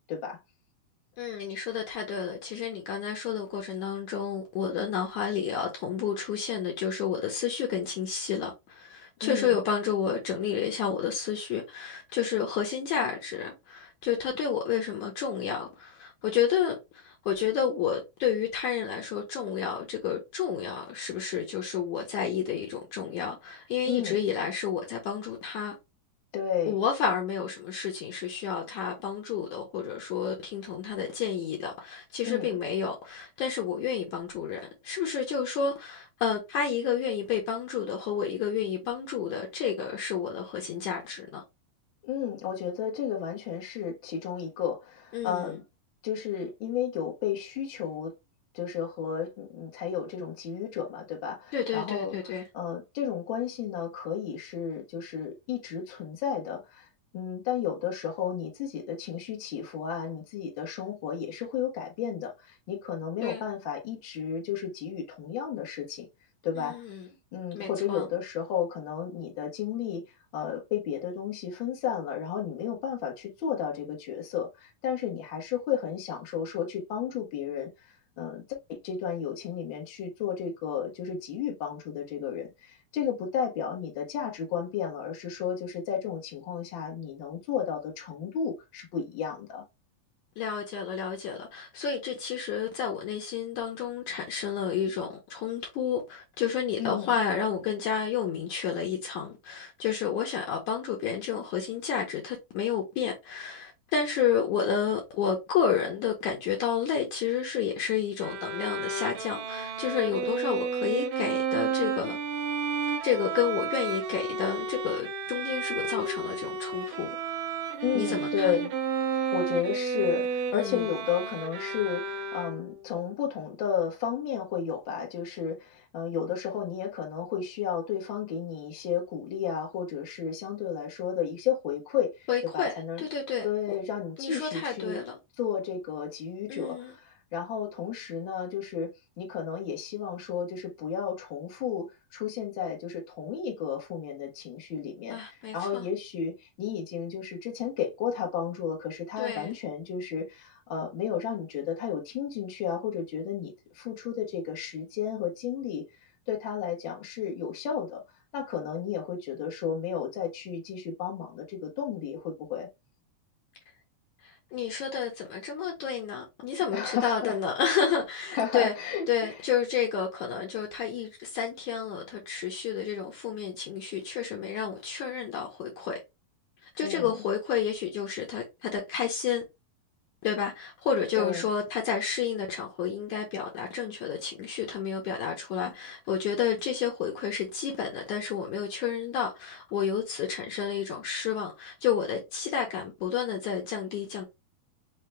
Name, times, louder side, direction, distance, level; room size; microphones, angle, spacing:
voice 1, 1.2-25.7 26.7-41.4 45.1-45.6 51.5-52.4 63.2-63.4 66.6-67.1 67.5-68.1 90.4-112.2 113.0-117.2 117.9-118.6 120.5-120.9 132.3-133.5 134.2-135.2 136.5-136.9 145.1-145.8 149.2-149.5 164.2-168.7 169.1-176.0 176.8-179.4 180.2-194.3, left 8 dB, 70° left, 2.0 m, -30 dB
voice 2, 9.2-9.6 23.8-24.2 26.3-26.8 32.2-32.5 42.0-45.6 46.0-48.1 48.5-52.2 52.5-56.9 57.1-66.1 66.4-66.8 67.3-70.0 70.3-77.7 78.2-89.6 96.8-97.1 117.8-118.7 119.0-132.3 132.5-133.0 133.4-135.0 135.4-138.9 139.2-155.8 156.3-158.0 158.3-162.7 166.7-167.4 168.3-169.4 176.8-177.1 181.1-181.5, left 8 dB, 90° left, 1.0 m, -32 dB
Bowed string instrument, 108.2-122.9, right 5 dB, 80° right, 1.7 m, -32 dB
5.7 x 2.2 x 3.2 m
omnidirectional pair, 4.0 m